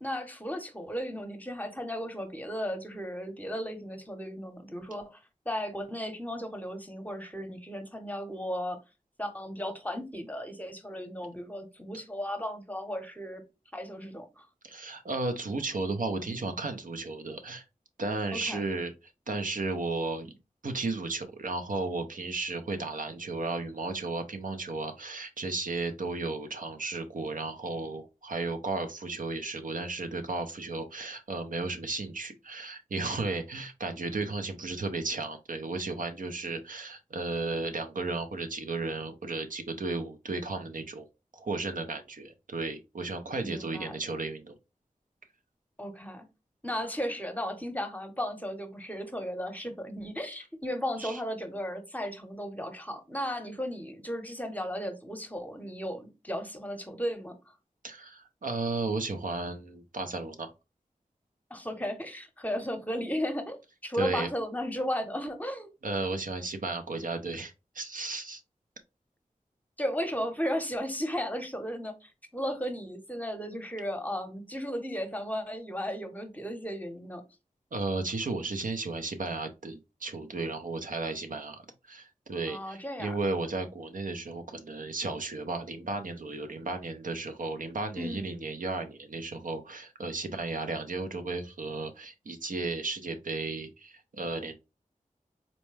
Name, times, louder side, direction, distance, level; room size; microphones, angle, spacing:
voice 1, 0.0-5.2 5.5-8.8 9.2-13.4 13.7-14.5 18.3-18.6 43.4-44.0 45.8-46.3 46.6-57.5 61.5-65.7 69.8-77.2 82.5-83.2 88.0-88.3, equal, 10° left, 0.8 m, -35 dB
voice 2, 14.6-17.7 18.0-18.9 19.3-20.3 20.6-41.1 41.3-44.5 51.0-51.2 57.8-60.5 64.0-64.3 65.8-68.4 77.7-81.6 81.9-94.5, right 3 dB, 70° right, 0.6 m, -34 dB
4.1 x 2.2 x 3.2 m
wide cardioid pair, 55°, 14 cm